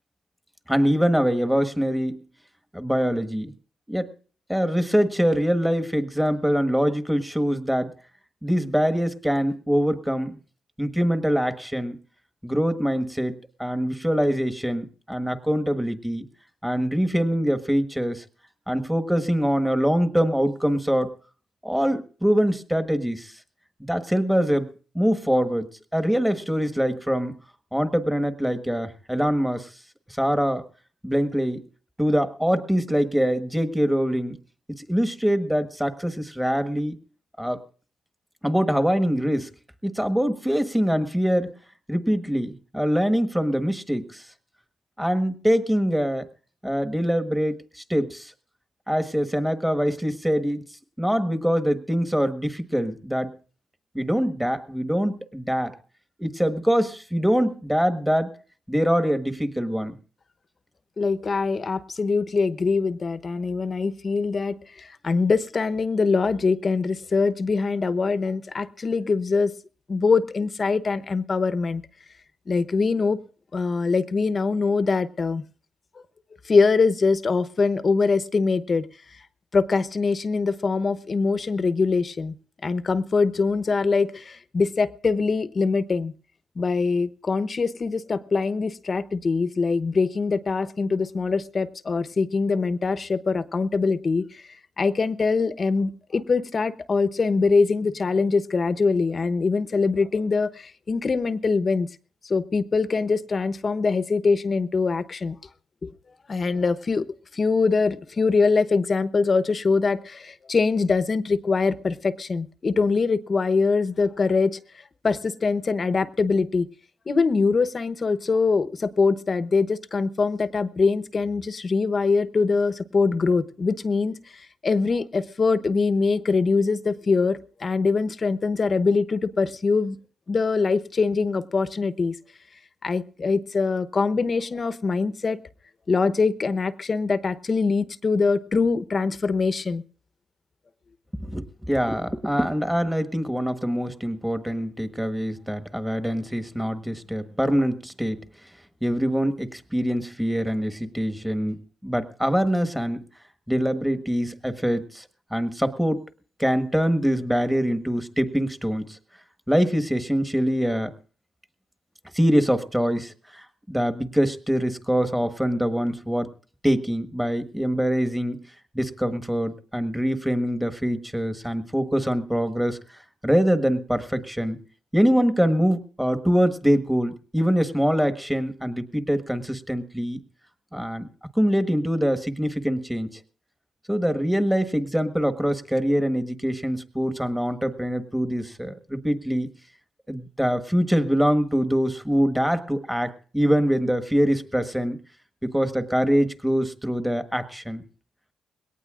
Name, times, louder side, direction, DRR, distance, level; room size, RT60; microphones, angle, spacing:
voice 1, 0.7-2.2 2.7-3.5 3.9-4.1 4.5-7.9 8.4-10.4 10.8-12.0 12.4-16.2 16.6-18.2 18.7-21.2 21.6-23.3 23.9-27.3 27.7-29.7 30.1-30.6 31.0-31.6 32.0-34.4 34.8-37.0 37.4-37.6 38.4-39.5 39.8-41.5 41.9-44.2 45.0-46.3 46.6-48.3 48.9-50.6 51.0-53.3 53.9-55.7 56.2-58.4 58.7-59.9 141.2-148.2 148.8-153.0 153.5-155.0 155.3-156.0 156.4-159.0 159.5-160.9 162.1-166.3 166.6-168.4 168.7-172.8 173.2-174.6 174.9-180.2 180.7-181.1 181.3-183.2 183.9-189.5 190.1-195.0 195.4-197.8, equal, 5° right, 9 dB, 1.5 m, -24 dB
voice 2, 61.0-69.5 69.9-71.8 72.5-73.2 73.5-75.4 76.5-78.9 79.5-82.3 82.6-86.1 86.6-94.4 94.8-101.9 102.2-105.3 105.8-105.9 106.3-107.1 107.3-114.6 115.0-116.7 117.1-129.9 130.3-132.1 132.8-135.4 135.9-139.8, left 4 dB, 45° left, 13 dB, 1.0 m, -23 dB
21.5 x 18.0 x 2.5 m, 0.41 s
cardioid pair, 70°, 0 cm